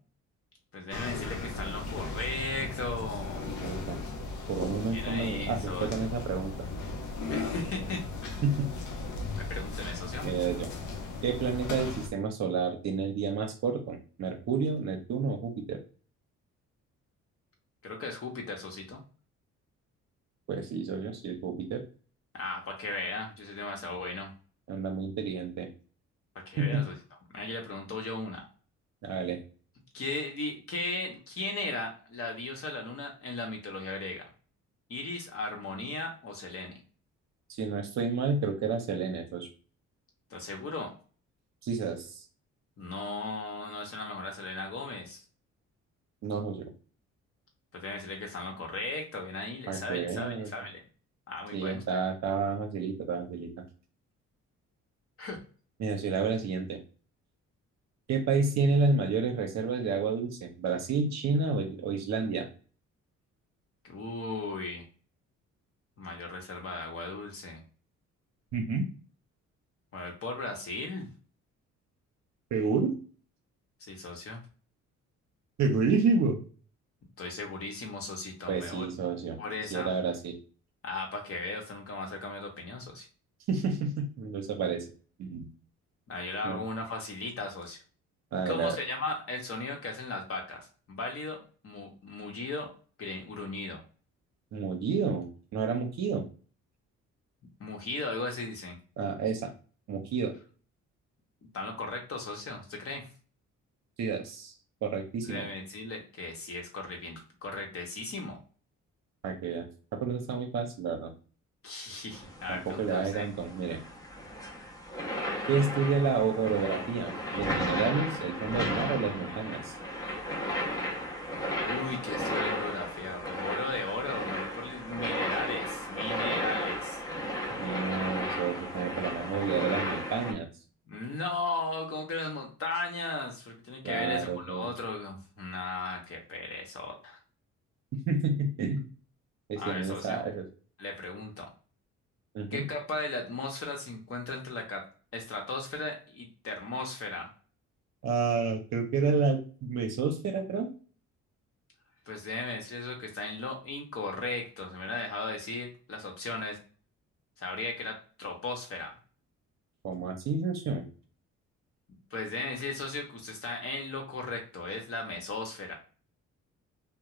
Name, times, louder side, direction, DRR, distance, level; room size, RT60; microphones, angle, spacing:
voice 1, 0.7-3.5 4.9-6.1 7.3-8.1 9.4-10.3 17.8-19.0 22.3-24.3 26.5-26.9 27.3-28.5 29.9-34.2 34.9-36.7 40.3-40.9 42.8-45.2 47.7-50.8 51.3-51.8 55.2-55.4 63.8-64.8 66.0-67.6 69.9-71.1 73.8-74.4 77.2-78.9 79.4-79.9 80.8-83.1 86.1-87.8 88.4-91.4 91.6-92.7 93.0-93.8 97.6-98.8 101.5-103.1 105.2-108.4 111.6-113.3 121.6-127.0 130.9-137.2 139.6-140.2 140.8-141.5 142.5-144.8 145.1-147.3 152.1-156.6 157.4-158.9 161.9-165.7, left 3 dB, 50° left, 2 dB, 0.9 m, -36 dB
sound 1, 0.9-12.1, left 3 dB, 70° left, 0.6 m, -37 dB
voice 2, 3.6-4.0 4.5-6.7 8.4-8.7 10.2-10.7 11.2-15.8 20.5-21.8 24.7-25.7 26.6-26.8 29.0-29.4 37.5-39.5 41.6-42.1 46.2-46.7 49.7-50.5 51.5-53.6 55.8-56.8 58.1-62.5 68.5-68.9 72.5-73.0 75.6-76.4 78.5-79.4 79.7-80.4 83.5-84.9 85.2-85.5 86.4-86.6 88.3-88.8 94.5-96.2 99.0-99.5 99.9-100.3 104.0-104.5 104.8-105.5 109.2-109.7 109.9-111.1 112.5-113.8 115.5-119.7 127.5-130.5 133.8-134.7 137.9-138.8 139.5-140.4 142.3-142.6 148.0-150.7 159.8-160.8, right 5 dB, 65° right, 5 dB, 0.7 m, -30 dB
sound 2, 112.1-130.3, equal, 10° left, 0.5 m, -35 dB
2.3 x 2.1 x 2.9 m, 0.37 s
cardioid pair, 90°, 30 cm